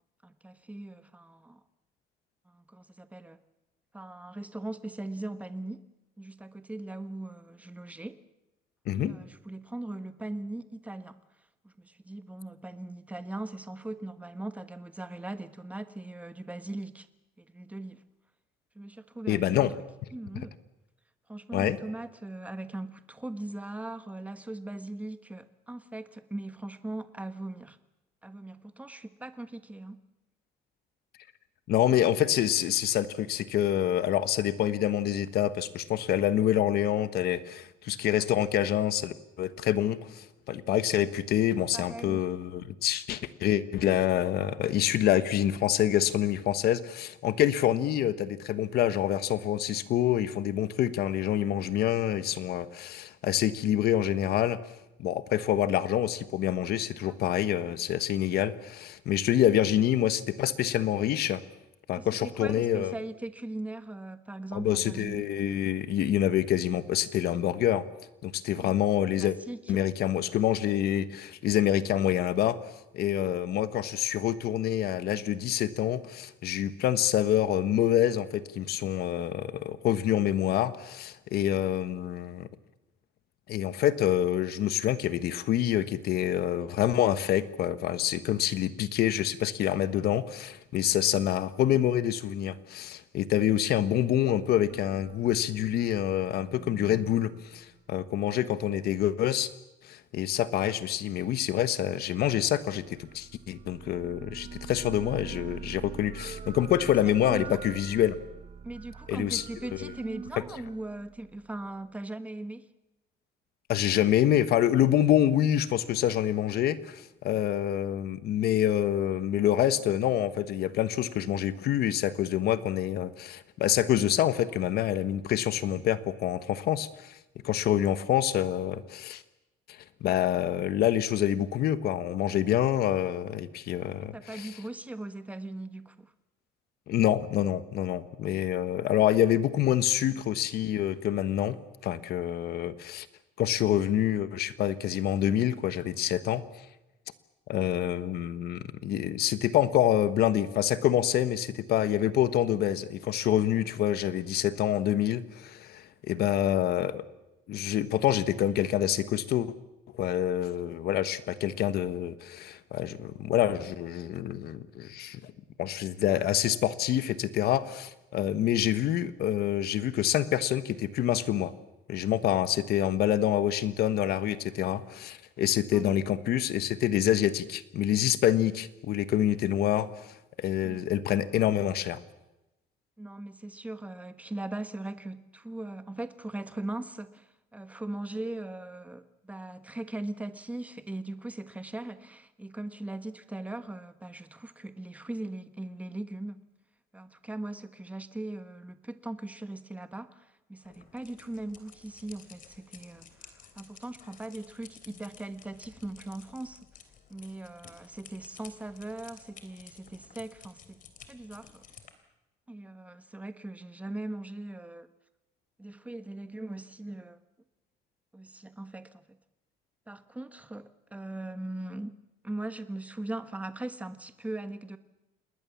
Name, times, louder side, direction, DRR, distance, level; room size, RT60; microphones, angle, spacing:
voice 1, 0.2-1.6 2.4-3.4 3.9-5.8 6.2-8.2 8.9-11.2 11.6-17.1 17.4-18.0 18.7-19.7 20.1-20.6 21.3-27.8 28.2-30.0 41.7-42.2 57.0-57.1 61.9-65.2 68.6-68.8 69.2-69.8 91.1-91.3 91.7-91.8 100.6-100.7 106.8-106.9 107.2-107.6 108.6-112.7 134.1-136.1 175.7-176.0 179.8-179.9 180.6-180.8 183.0-196.4 196.9-206.6 207.1-210.8 211.1-211.6 212.5-214.9 215.6-217.2 218.1-219.0 219.9-222.0 222.2-224.8, right 2 dB, 10° right, 10 dB, 1.4 m, -40 dB
voice 2, 19.3-19.7 21.5-21.8 31.7-54.6 55.0-61.4 61.9-62.9 64.5-67.8 68.2-69.4 69.7-82.5 83.5-99.5 99.8-108.2 109.1-109.4 109.8-109.9 113.7-127.2 127.4-129.2 130.0-134.5 136.9-141.6 141.8-143.1 143.4-146.4 147.5-157.0 157.5-159.5 159.9-165.3 165.6-171.5 171.9-182.0, left 11 dB, 70° left, 13 dB, 1.3 m, -27 dB
sound 1, 94.7-98.3 102.5-111.8, right 7 dB, 40° right, 1.3 m, -45 dB
sound 2, 200.6-211.9, left 7 dB, 55° left, 3.3 m, -53 dB
28.0 x 20.0 x 7.2 m, 0.98 s
cardioid pair, 110°, 17 cm